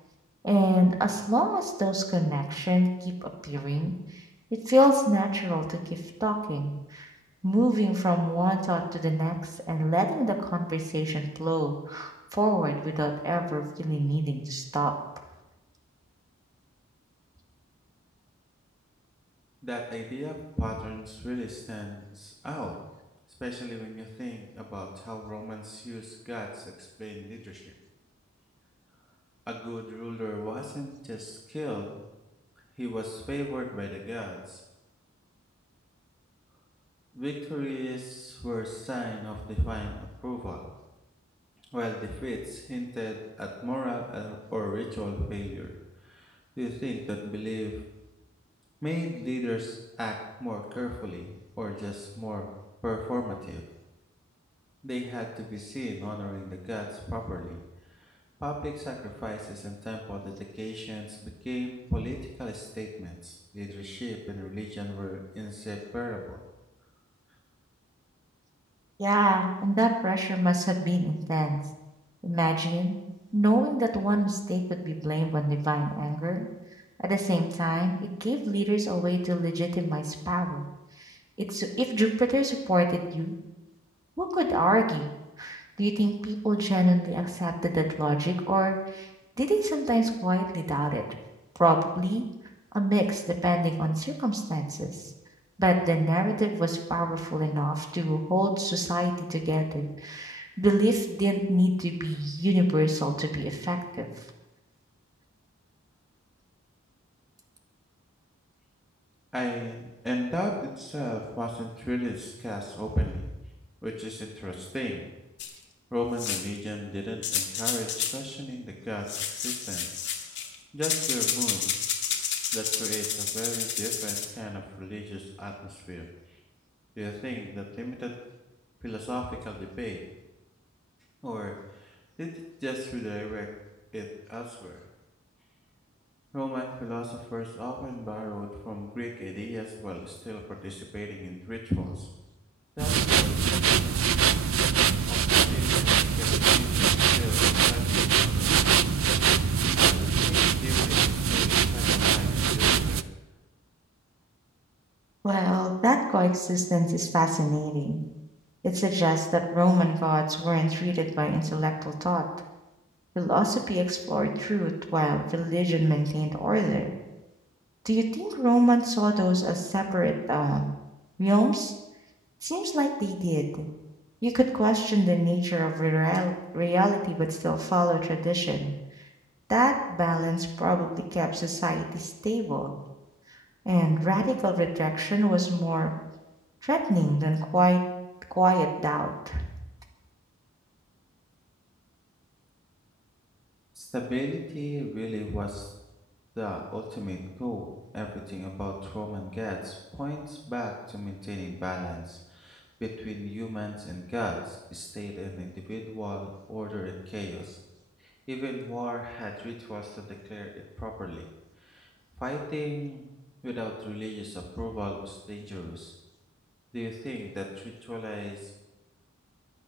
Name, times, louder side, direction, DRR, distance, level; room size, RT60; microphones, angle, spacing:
voice 1, 0.4-4.2 4.5-7.1 7.4-9.4 9.7-14.9 69.0-71.6 72.2-73.0 73.3-76.5 77.0-80.7 81.0-81.2 81.5-83.3 84.2-85.1 85.4-89.1 89.4-91.0 91.6-92.2 92.7-95.0 95.6-104.1 155.2-158.0 158.6-162.2 163.2-167.0 167.8-170.7 171.2-171.7 172.4-173.7 174.2-179.1 179.5-182.8 183.7-185.9 186.6-187.8 188.3-189.4, right 1 dB, 20° right, 4 dB, 1.9 m, -26 dB
voice 2, 19.6-22.7 23.4-27.7 29.5-32.0 32.8-34.6 37.1-40.7 41.7-45.7 46.0-47.8 48.8-52.5 52.8-53.6 54.8-57.6 57.9-66.4 109.3-113.3 113.8-115.0 115.5-115.6 115.9-120.0 120.3-120.5 120.7-121.7 122.5-126.4 127.0-128.1 128.8-130.0 131.2-132.3 132.6-133.5 133.9-134.9 136.3-142.1 142.8-144.2 145.1-148.6 149.6-153.0 193.8-195.7 196.4-197.7 197.9-207.6 208.0-210.5 210.8-211.3 211.6-211.9 212.2-213.1 213.4-216.0 216.7-218.5, equal, ahead, -2 dB, 1.7 m, -36 dB
sound 1, 115.4-115.5 116.2-116.6 117.2-118.2 119.1-120.6 120.8-124.3, left 8 dB, 55° left, 2.3 m, -30 dB
sound 2, 142.8-153.0, right 7 dB, 85° right, 0.6 m, -23 dB
23.0 x 8.4 x 6.4 m, 1.0 s
head